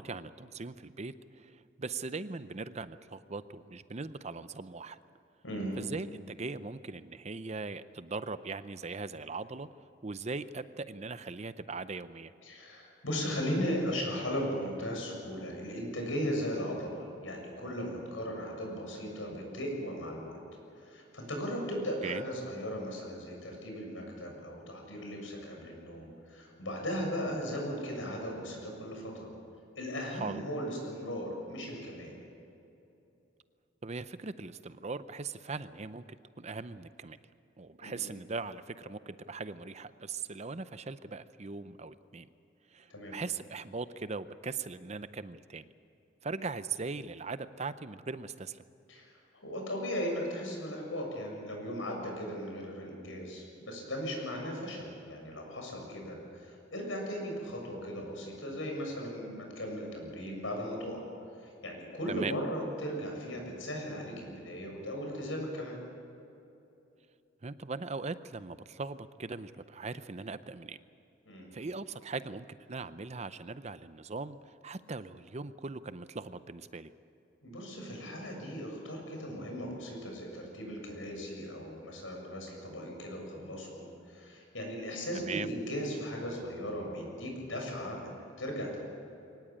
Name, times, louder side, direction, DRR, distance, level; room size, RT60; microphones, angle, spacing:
voice 1, 0.0-5.0 5.7-9.7 10.0-12.3 22.0-22.2 30.1-30.4 33.8-36.0 36.4-37.2 37.6-42.3 42.7-45.7 46.2-48.7 62.1-62.4 67.4-70.8 71.5-76.9 85.1-85.5, right 4 dB, 35° right, 13 dB, 0.6 m, -40 dB
voice 2, 5.4-5.7 12.4-20.4 20.8-29.3 29.8-32.1 37.8-38.0 42.9-43.2 48.9-61.0 61.4-65.7 71.3-71.5 77.4-88.8, equal, 90° left, 1 dB, 7.1 m, -37 dB
23.5 x 18.5 x 8.8 m, 2.7 s
head